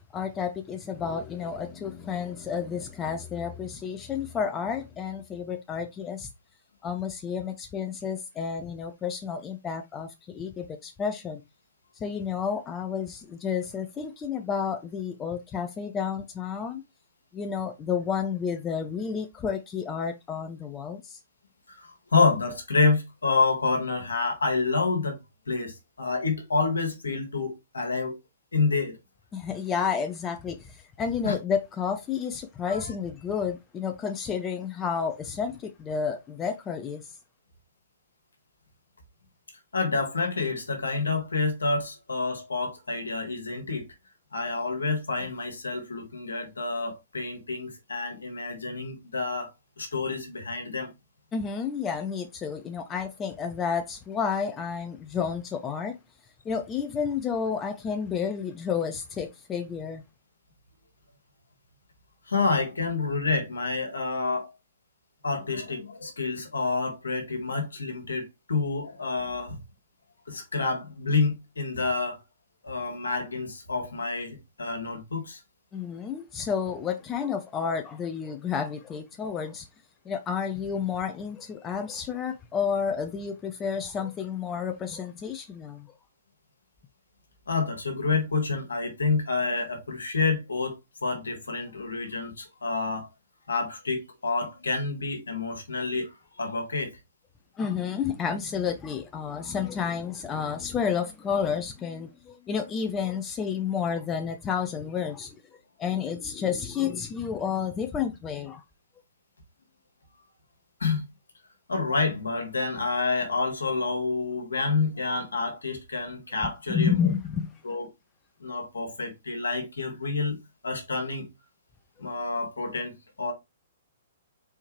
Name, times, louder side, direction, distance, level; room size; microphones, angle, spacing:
voice 1, 0.1-6.3 6.8-11.4 12.0-16.8 17.3-21.2 29.3-37.0 51.3-56.0 56.5-60.0 75.7-79.7 80.1-85.9 97.6-105.3 105.8-108.6 116.7-117.5, left 6 dB, 15° left, 0.5 m, -31 dB
voice 2, 22.1-25.2 25.5-25.7 26.0-28.1 28.5-28.9 31.2-31.4 32.6-32.8 39.7-43.8 44.3-49.5 49.8-50.9 62.3-64.5 65.2-69.6 70.3-72.2 72.6-75.4 87.5-90.7 91.0-93.1 93.5-96.1 96.4-96.9 110.8-111.0 111.7-117.1 117.6-117.9 118.4-120.4 120.6-121.3 122.0-123.3, left 4 dB, 70° left, 1.5 m, -28 dB
4.2 x 3.5 x 3.1 m
figure-of-eight pair, 115°, 0 cm